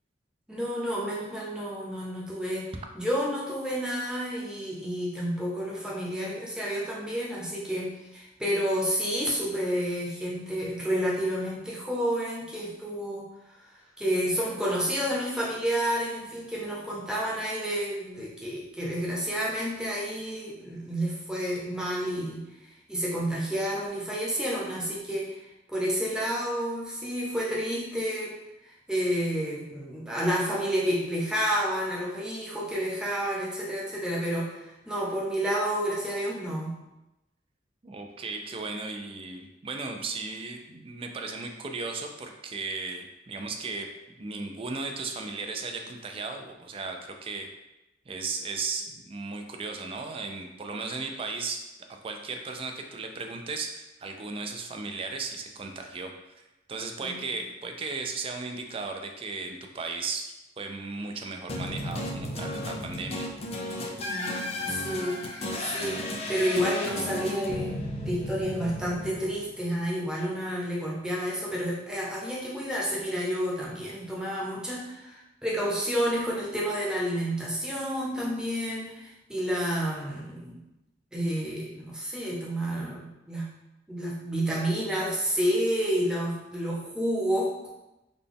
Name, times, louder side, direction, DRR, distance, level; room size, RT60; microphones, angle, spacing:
voice 1, 0.5-13.3 14.0-28.3 28.6-36.8 57.0-57.2 63.9-80.6 81.1-83.5 83.9-87.7, equal, 5° right, -5 dB, 0.8 m, -30 dB
voice 2, 37.8-43.9 44.2-47.5 48.1-51.6 52.0-56.1 56.4-63.3, right 4 dB, 30° right, 4 dB, 0.4 m, -36 dB
sound 1, 61.5-69.7, left 1 dB, 35° left, 0.4 m, -34 dB
4.0 x 2.2 x 3.4 m, 0.96 s
head